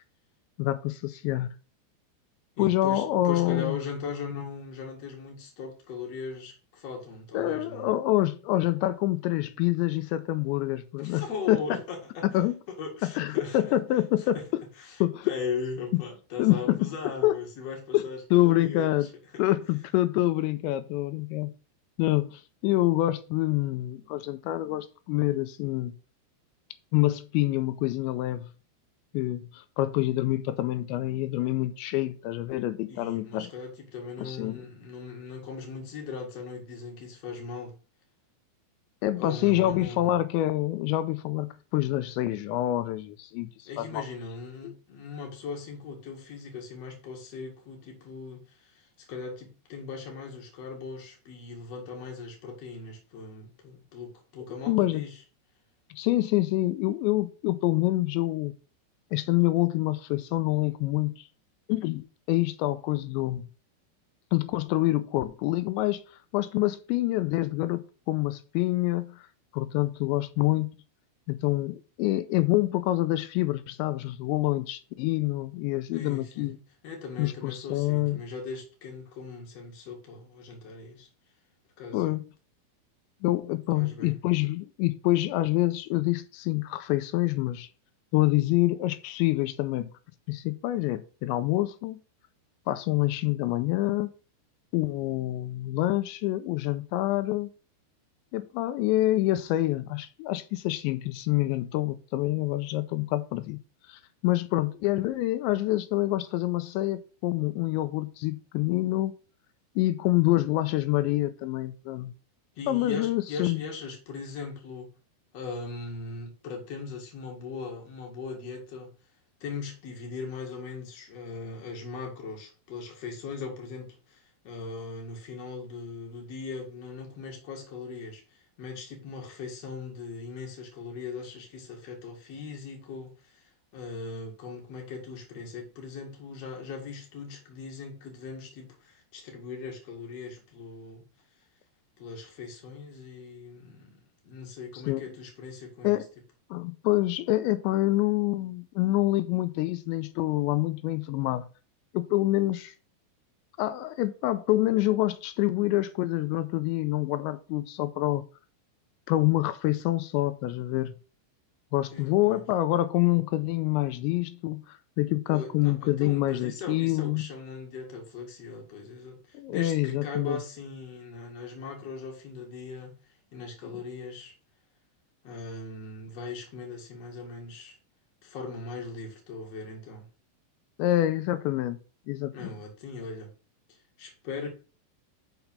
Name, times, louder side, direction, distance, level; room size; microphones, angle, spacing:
voice 1, 0.6-1.5 2.6-3.8 7.3-11.6 12.2-12.6 13.2-14.4 15.0-15.3 16.4-16.9 17.2-17.4 17.9-18.0 18.3-19.1 19.4-21.5 22.0-26.0 26.9-28.5 29.1-33.5 34.2-34.6 39.0-44.0 44.6-44.7 54.7-55.0 55.9-58.5 59.1-61.2 61.7-63.5 64.3-66.0 66.3-69.2 69.5-70.7 71.3-76.6 77.2-78.2 81.9-82.2 83.2-87.7 88.1-89.9 90.3-92.0 92.7-94.1 94.7-97.5 98.3-103.6 103.9-109.1 109.8-112.1 112.7-113.6 144.9-145.0 145.8-146.1 146.5-151.5 151.9-152.7 153.6-158.2 159.1-160.9 161.7-167.3 169.3-170.4 180.8-181.8 182.1-182.5, left 16 dB, 85° left, 2.9 m, -26 dB
voice 2, 2.6-7.9 11.0-12.3 12.8-13.6 14.3-14.4 14.8-18.9 32.9-37.7 39.2-40.2 43.7-55.1 75.9-81.1 81.8-82.2 83.7-84.2 112.6-114.9 115.3-118.9 119.4-124.2 124.4-128.2 128.6-133.4 133.7-141.0 142.0-144.0 144.2-146.0 161.9-162.4 165.3-173.0 173.3-174.3 175.2-177.8 178.2-180.1 182.3-183.3 184.0-184.5, left 4 dB, 50° left, 2.3 m, -39 dB
6.0 x 5.8 x 5.4 m
omnidirectional pair, 5.2 m